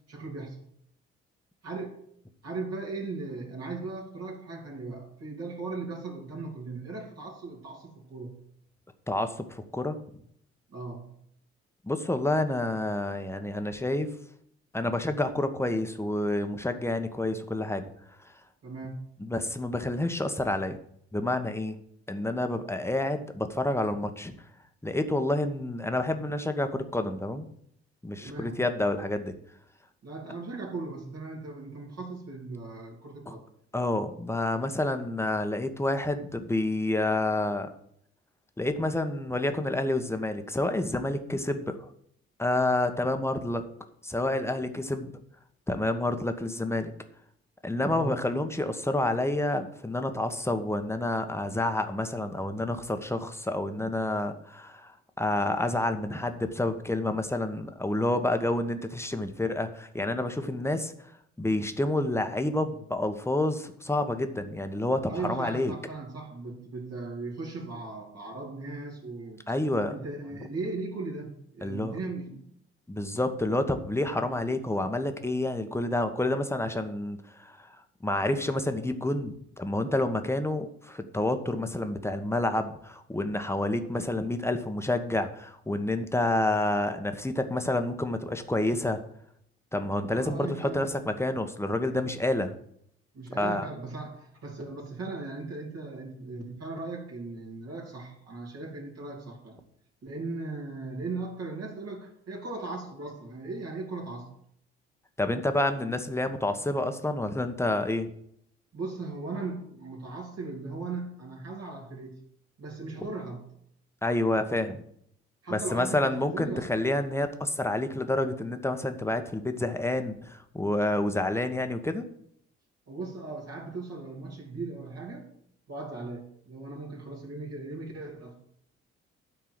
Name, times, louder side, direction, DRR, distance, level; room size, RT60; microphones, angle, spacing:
voice 1, 0.1-0.7 1.6-1.9 2.4-8.4 10.7-11.1 18.6-19.1 28.2-28.5 30.0-33.4 47.8-48.2 65.1-69.4 69.8-72.5 90.1-90.9 93.1-99.6 100.0-104.3 108.7-112.2 112.6-113.5 115.4-116.7 122.9-125.2 125.7-128.4, right 3 dB, 50° right, -2 dB, 2.9 m, -38 dB
voice 2, 9.1-10.0 11.9-14.1 14.7-17.9 19.2-20.8 21.1-21.8 22.1-24.3 24.8-27.5 28.0-29.3 33.3-33.4 33.7-37.7 38.6-41.9 42.4-43.6 44.0-45.1 45.7-46.9 47.6-60.9 61.4-65.7 69.5-69.9 71.6-72.0 72.9-77.8 78.0-89.0 89.7-92.6 93.3-93.7 105.2-108.1 114.0-114.8 115.5-122.0, left 1 dB, 10° left, 7 dB, 1.3 m, -29 dB
12.0 x 4.6 x 7.8 m, 0.69 s
figure-of-eight pair, 45°, 32 cm